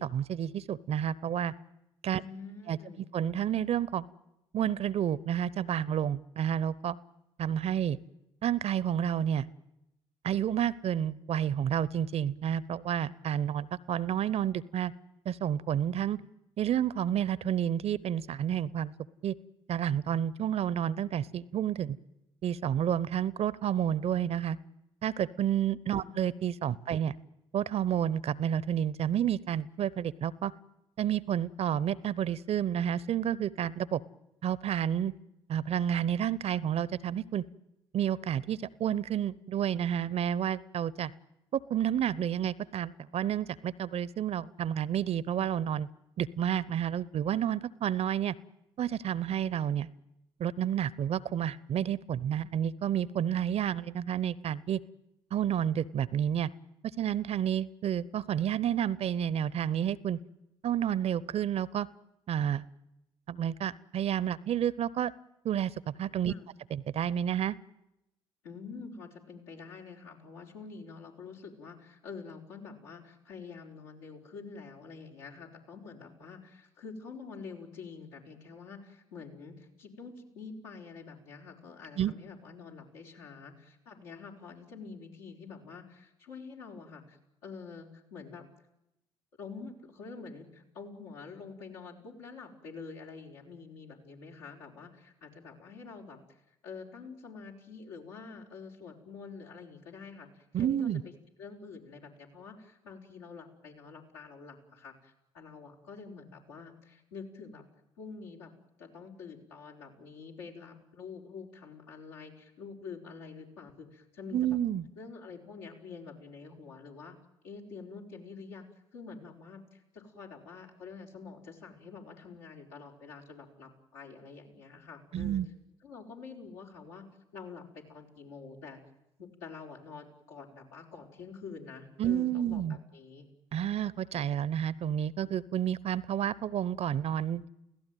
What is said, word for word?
สองจะดีที่สุดนะคะเพราะว่าอืการเนี่ยจะมมีผลทั้งในเรื่องของมวลกระดูกนะคะจะบางลงนะคะแล้วก็ทำให้ร่างกายของเราเนี่ยอายุมากเกินวัยของเราจริงๆนะคะเพราะว่าการนอนพักผ่อนน้อยนอนดึกมากจะส่งผลทั้งในเรื่องของ Melatonin ที่เป็นสารแห่งความสุขที่จะหลั่งตอนช่วงเรานอนตั้งแต่สี่ทุ่มถึงตีสองรวมทั้ง Growth Hormone ด้วยนะคะถ้าเกิดคุณนอนเลยตีสองไปเนี่ย Growth Hormone กับ Melatonin จะไม่มีการช่วยผลิตแล้วก็จะมีผลต่อ Metabolism นะคะซึ่งก็คือการระบบเผาผลาญอ่าพลังงานในร่างกายของเราจะทำให้คุณมีโอกาสที่จะอ้วนขึ้นด้วยนะคะแม้ว่าเราจะควบคุมน้ำหนักหรือยังไงก็ตามแต่ว่าเนื่องจาก Metabolism เราทำงานไม่ดีเพราะว่าเรานอนดึกมากนะคะแล้วหรือว่านอนพักผ่อนน้อยเนี่ยก็จะทำให้เราเนี่ยลดน้ำหนักหรือว่าคุมอาหารไม่ได้ผลนะคะอันนี้ก็มีผลหลายอย่างเลยนะคะในการที่เข้านอนดึกแบบนี้เนี่ย เพราะฉะนั้นทางนี้คือก็ขออนุญาตแนะนำไปในแนวทางนี้ให้คุณเข้านอนเร็วขึ้นแล้วก็อ่าเหมือนกับพยายามหลับให้ลึกแล้วก็ดูแลสุขภาพตรงนี้พอจะเป็นไปได้ไหมนะคะอืมพอจะเป็นไปได้เลยค่ะเพราะว่าช่วงนี้เนาะเราก็รู้สึกว่าเออเราก็แบบว่าพยายามนอนเร็วขึ้นแล้วอะไรอย่างเงี้ยค่ะแต่ก็เหมือนแบบว่าคือเข้านอนเร็วจริงแต่เพียงแค่ว่าเหมือนคิดนู่นคิดนี่ไปอะไรแบบเนี้ยค่ะก็อาจจะอือฮึทำให้แบบว่านอนหลับได้ช้าแบบเนี้ยค่ะพอที่จะมีวิธีที่แบบว่าช่วยให้เราอะค่ะเออเหมือนแบบล้มเขาเรียกว่าเหมือนเอาหัวลงไปนอนปุ๊บแล้วหลับไปเลยอะไรอย่างเงี้ยมีมีแบบนี้ไหมคะแบบว่าอาจจะแบบว่าให้เราแบบ เออตั้งสมาธิหรือว่าเออสวดมนต์หรืออะไรอย่างงี้ก็ได้ค่ะแทอืนที่เรามจะไปคิดเรื่องอื่นอะไรแบบเนี้ยเพราะว่าบางทีเราหลับไปเนาะหลับตาเราหลับอะค่ะแต่เราอะก็จะเหมือนแบบว่านึกถึงแบบพรุ่งนี้แบบจะต้องตื่นตอนแบบนี้ไปรับลูกลูกทำอะไรลูกลืมอะไรหรือเปล่าคือจะมีอืแต่แบบมเรื่องอะไรพวกเนี้ยเวียนแบบอยู่ในหัวหรือว่าเอ๊ะเตรียมนู่นเตรียมนี่หรือยังคือเหมือนแบบว่าจะคอยแบบว่าเขาเรียกว่าไรสมองจะสั่งให้แบบว่าทำงานอยู่ตลอดเวลาจนแบบหลับไปอะไรอย่างเงี้ยค่ะอืม อาซึ่งเราก็ไม่รู้อะค่ะว่าเราหลับไปตอนกี่โมงแต่อือแต่เราอะนอนก่อนแบบว่าก่อนเที่ยงคืนนะอือืมต้องบอกม แบบนี้อาเข้าใจแล้วนะคะตรงนี้ก็คือคุณมีความพะว้าพะวังก่อนนอน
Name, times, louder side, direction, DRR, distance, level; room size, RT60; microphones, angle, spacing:
voice 1, 0.0-1.5 2.0-2.2 2.7-2.8 3.1-4.0 4.5-7.0 7.4-8.0 8.4-9.5 10.2-14.9 15.2-16.2 16.6-18.9 19.2-19.3 19.7-22.0 22.4-24.6 25.0-27.1 27.5-30.5 31.0-34.0 34.4-35.1 35.5-37.4 37.9-41.1 41.5-45.9 46.2-48.3 48.8-49.9 50.4-54.8 55.3-56.5 57.0-60.2 60.6-61.9 62.3-62.6 63.3-65.1 65.4-66.3 66.7-67.6 82.0-82.1 100.5-101.0 114.3-114.8 125.1-125.5 132.0-132.8 133.5-137.4, right 10 dB, 50° right, 22 dB, 0.8 m, -30 dB
voice 2, 2.2-3.0 25.9-26.1 66.2-66.5 68.4-87.2 87.4-88.4 89.4-101.1 101.4-107.6 108.0-108.5 108.8-114.5 115.0-117.2 117.4-118.6 118.9-125.4 125.8-127.0 127.3-128.8 129.2-133.3, left 5 dB, 75° left, -1 dB, 4.6 m, -47 dB
29.5 x 17.0 x 9.2 m, 0.88 s
figure-of-eight pair, 50°, 13 cm